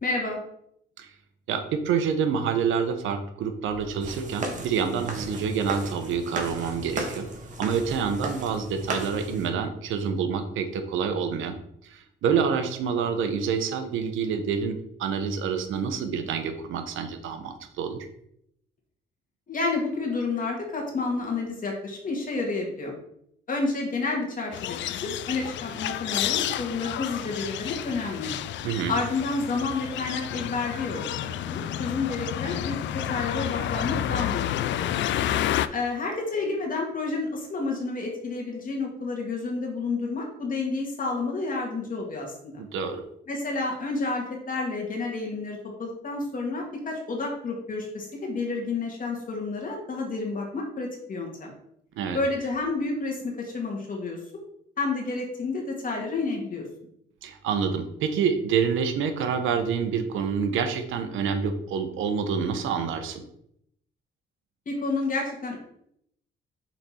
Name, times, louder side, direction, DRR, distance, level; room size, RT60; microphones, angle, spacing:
voice 1, 0.0-0.4 19.5-22.9 23.5-28.3 28.9-31.0 31.4-32.8 33.1-34.8 35.7-42.5 43.3-51.5 52.1-54.2 54.8-56.6 64.7-65.6, left 3 dB, 45° left, 0 dB, 2.0 m, -30 dB
voice 2, 1.5-7.3 7.6-11.5 11.8-18.1 28.6-29.0 42.6-43.0 52.0-52.2 57.2-63.2, right 6 dB, 80° right, 8 dB, 0.9 m, -27 dB
sound 1, 4.0-9.5, right 2 dB, 40° right, 1.6 m, -35 dB
sound 2, 24.5-35.7, left 11 dB, 65° left, 0.4 m, -30 dB
5.8 x 4.2 x 4.3 m, 0.73 s
cardioid pair, 90°, 20 cm